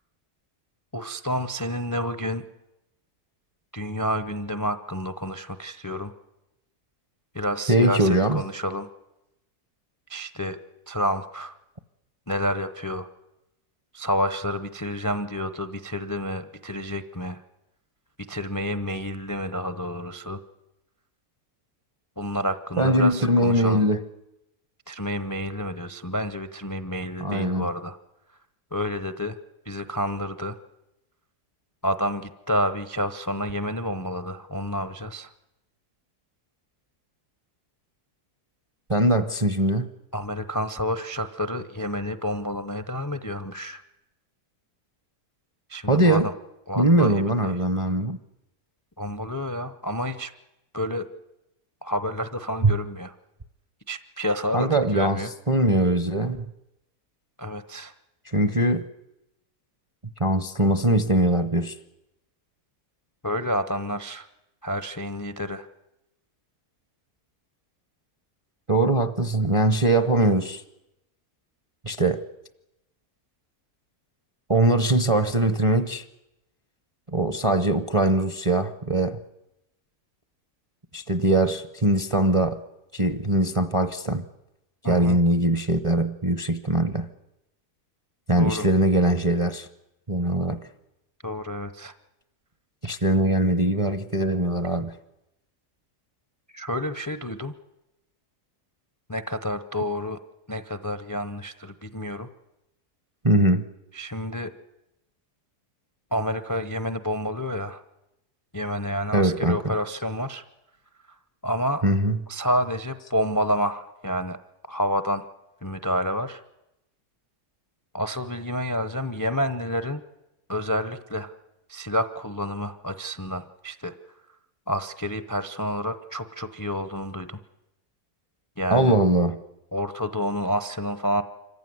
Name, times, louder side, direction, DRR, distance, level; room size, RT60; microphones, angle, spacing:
voice 1, 0.9-2.5 3.7-6.1 7.3-8.9 10.1-10.6 10.9-11.5 12.3-13.1 13.9-17.4 18.3-20.4 22.2-23.8 24.9-28.0 28.7-29.4 29.7-30.6 31.8-35.3 40.1-43.8 45.7-46.3 46.7-47.5 49.0-50.3 50.7-51.1 51.8-53.1 53.9-55.3 57.4-57.9 63.2-64.3 64.6-65.7 84.8-85.2 88.4-88.7 91.2-91.9 96.5-97.5 99.1-100.2 100.5-102.3 103.9-104.5 106.1-107.8 108.5-110.4 111.4-111.8 112.3-114.4 114.7-115.3 115.6-116.4 117.9-120.0 120.5-121.3 121.7-123.9 124.7-127.4 128.6-129.0 129.7-131.2, equal, 20° left, 11 dB, 0.5 m, -29 dB
voice 2, 7.7-8.4 22.8-24.0 27.2-27.7 38.9-39.9 45.9-46.3 46.7-48.2 52.6-52.7 54.5-55.2 55.5-56.4 58.3-58.9 60.2-61.8 68.7-70.6 71.8-72.2 74.5-76.0 77.1-79.2 80.9-82.6 82.9-84.2 84.9-87.1 88.3-89.7 90.1-90.6 92.8-94.9 103.2-103.6 109.1-109.8 111.8-112.2 128.7-129.4, right 1 dB, 30° right, 9 dB, 0.6 m, -21 dB
26.0 x 15.0 x 9.4 m, 0.91 s
omnidirectional pair, 1.7 m